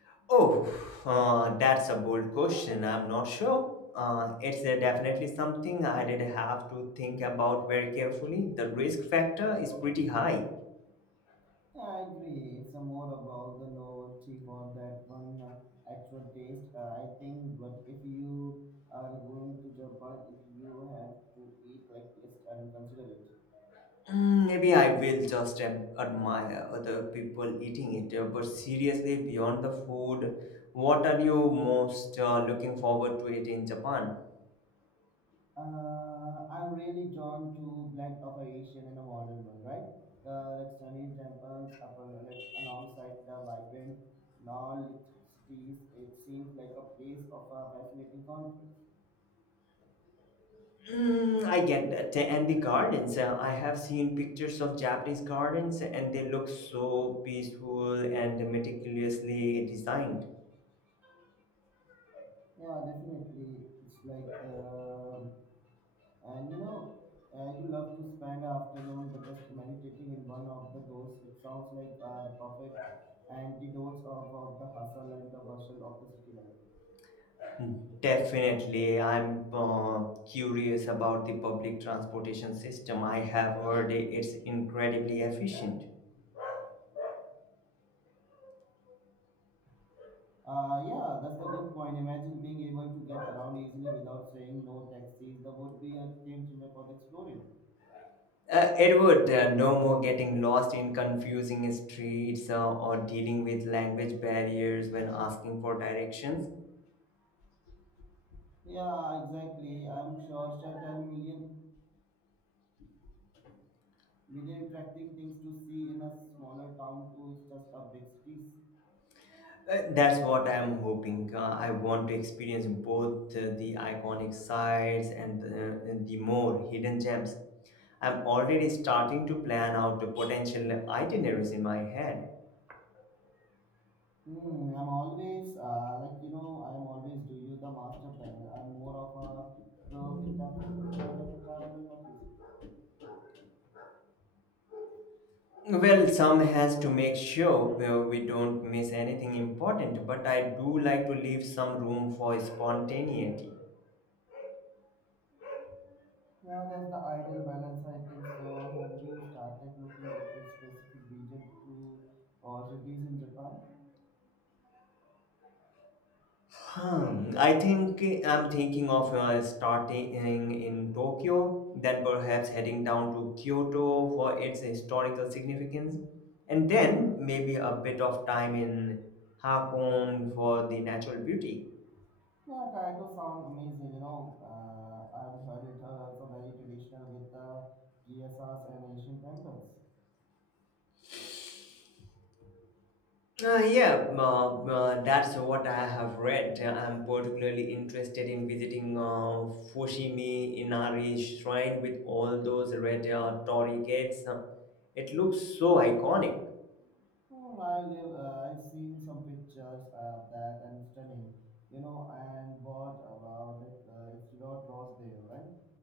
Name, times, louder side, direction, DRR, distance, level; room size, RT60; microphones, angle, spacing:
voice 1, 0.3-3.6 3.9-10.4 23.7-30.3 30.7-34.1 42.4-42.7 50.8-60.2 62.1-62.3 64.3-64.4 72.7-72.9 77.4-77.7 78.0-85.8 86.3-86.7 86.9-87.2 88.4-88.5 90.0-90.1 91.5-91.6 93.1-93.3 93.8-93.9 97.9-98.1 98.5-106.4 119.7-127.3 128.0-132.2 140.0-141.1 142.4-142.7 143.0-143.2 143.8-143.9 144.7-144.9 145.5-153.6 154.3-154.5 155.4-155.7 158.2-158.9 160.0-160.6 166.5-176.0 176.5-179.0 179.4-181.6 191.1-191.8 193.4-204.4 205.0-206.3, left 3 dB, 80° left, 4 dB, 0.5 m, -30 dB
voice 2, 11.7-15.5 15.8-18.6 18.9-23.2 35.6-39.8 40.2-44.0 44.4-44.9 45.5-48.7 61.0-61.3 62.6-63.6 63.9-65.3 66.2-66.9 67.3-72.7 73.3-75.9 76.3-76.5 90.4-97.4 105.8-106.0 108.6-111.4 114.3-118.4 119.3-119.7 121.1-121.3 134.2-139.5 139.8-142.1 155.6-156.0 156.4-162.0 162.4-163.9 170.8-170.9 182.5-187.6 188.1-189.6 200.3-200.7 207.3-211.3 211.7-215.5, right 1 dB, 10° right, -1 dB, 0.4 m, -42 dB
2.3 x 2.1 x 2.6 m, 0.86 s
cardioid pair, 160°, 14 cm